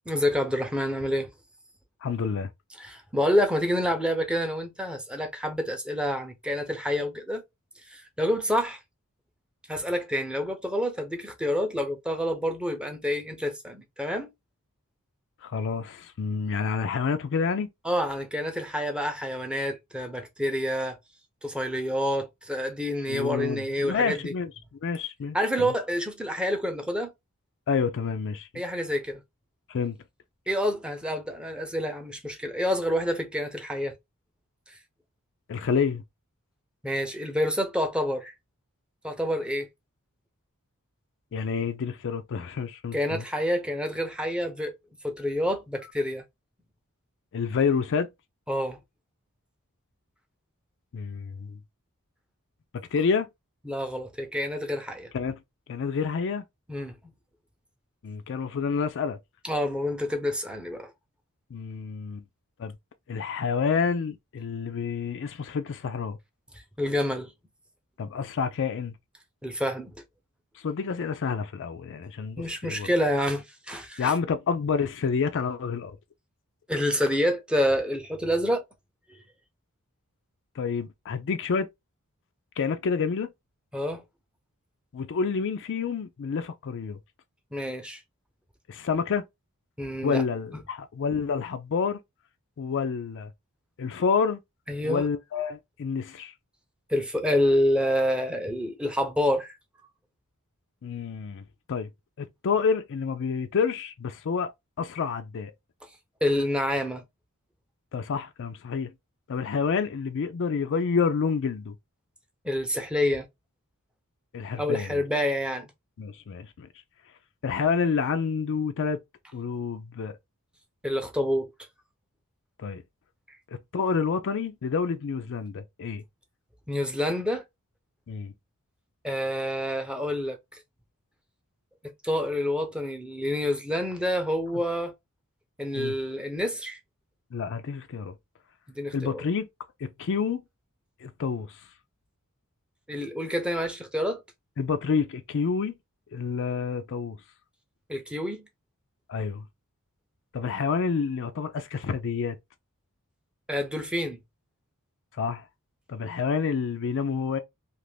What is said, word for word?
ازيك يا عبد الرحمن عامل ايه؟ الحمد لله. بقول لك ما تيجي نلعب لعبة كده انا وانت هسألك حبة أسئلة عن الكائنات الحية وكده. لو جاوبت صح هسألك تاني، لو جاوبت غلط هديك اختيارات، لو جاوبتها غلط برضو يبقى انت ايه انت اللي تسألني. تمام؟ خلاص. مم، يعني على الحيوانات وكده يعني. اه عن الكائنات الحية بقى، حيوانات، بكتيريا، طفيليات، دي ان ايه وار ان مم، ايه والحاجات ماشي دي. ماشي ماشي عارف ماشي اللي تمام. هو شفت الأحياء اللي كنا بناخدها؟ ايوه تمام ماشي. هي حاجة زي كده. فهمت. ايه أص... هبدأ أنا الأسئلة يا عم مش مشكلة. ايه أصغر واحدة في الكائنات الحية؟ الخلية. ماشي. الفيروسات تعتبر تعتبر ايه؟ يعني ايه دي الاختيارات؟ طيب مش فاهم كائنات السؤال. حية، كائنات غير حية، ف- فطريات، بكتيريا. الفيروسات. اه. مم، بكتيريا. لا غلط، هي كائنات غير حية. كانت كانت غير حية. امم مم، كان المفروض ان انا اسألك. اه المهم انت تبدأ تسألني بقى. مم، طب الحيوان اللي بي... اسمه سفينة الصحراء. الجمل. طب اسرع كائن. الفهد. بس بديك اسئلة سهلة في الاول يعني عشان بص مش ايه برضه. مشكلة يا عم. يا عم طب اكبر الثدييات على وجه الارض. الثدييات، آه، الحوت الأزرق. طيب هديك شوية كائنات كده جميلة، اه وتقول لي مين فيهم من اللي في القاريات. ماشي. السمكة، مم، لا. ولا الح... ولا الحبار، ولا الفار، ايوه. ولا النسر. الف... ال... آه، الحبار. مم. طيب الطائر اللي ما بيطيرش بس هو أسرع عداء. النعامة. ده صح، كلام صحيح. طب الحيوان اللي بيقدر يغير لون جلده. السحلية. أو الحرباية. الحرباية يعني. ماشي ماشي ماشي. الحيوان اللي عنده ثلاث قلوب. الأخطبوط. طيب الطائر الوطني لدولة نيوزيلندا ايه؟ نيوزيلندا. مم. أه هقول لك. الطائر الوطني لنيوزيلندا هو مم. ال- النسر. لا هديك اختيارات. اديني اختيارات. البطريق، الكيو، الطاووس. ال- قول كده تاني معلش الاختيارات. البطريق، الكيوي، الطاووس. الكيوي. ايوه. طب الحيوان اللي يعتبر اذكى الثدييات. آه، الدولفين. صح. طب الحيوان اللي بينام وهو واقف.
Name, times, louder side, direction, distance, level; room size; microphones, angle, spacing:
voice 1, 0.1-1.3 2.8-7.4 7.9-8.8 9.7-14.3 17.8-21.0 21.4-24.3 25.3-27.1 28.5-29.2 30.5-33.9 36.8-38.3 39.0-39.7 42.9-44.7 45.0-46.2 48.5-48.8 53.7-55.1 56.7-56.9 59.4-60.9 66.8-67.3 69.4-69.9 72.4-74.1 76.7-78.6 83.7-84.0 87.5-88.0 89.8-90.2 94.7-95.1 96.9-99.5 106.2-107.0 112.4-113.3 114.6-115.7 120.8-121.5 126.7-127.4 129.0-130.4 132.0-134.9 135.6-136.8 138.7-139.2 142.9-144.2 147.9-148.4 153.5-154.2, equal, 5° right, 0.6 m, -28 dB
voice 2, 2.0-2.5 15.4-17.7 23.1-24.5 24.8-25.7 27.7-28.5 29.7-30.0 35.5-36.0 41.3-43.2 47.3-48.1 50.9-51.6 52.9-53.3 55.1-55.4 55.7-56.4 58.0-59.2 61.5-62.2 62.6-62.7 63.1-66.2 68.0-68.9 70.6-72.9 74.0-76.0 80.6-81.7 82.6-83.3 84.9-87.0 88.7-89.3 90.0-92.0 92.6-93.3 93.8-94.4 94.8-96.3 100.8-101.4 101.7-101.9 102.4-104.5 104.8-105.5 107.9-108.9 109.3-111.7 114.3-115.0 116.0-116.7 117.4-119.0 119.3-120.2 122.6-122.8 123.5-126.0 128.1-128.3 135.7-135.9 137.3-138.1 138.9-139.5 139.8-140.4 141.0-141.5 144.6-145.8 146.1-147.2 149.1-149.4 150.3-152.4 155.2-155.4 155.9-157.4, left 5 dB, 55° left, 0.4 m, -28 dB
2.5 x 2.5 x 3.2 m
head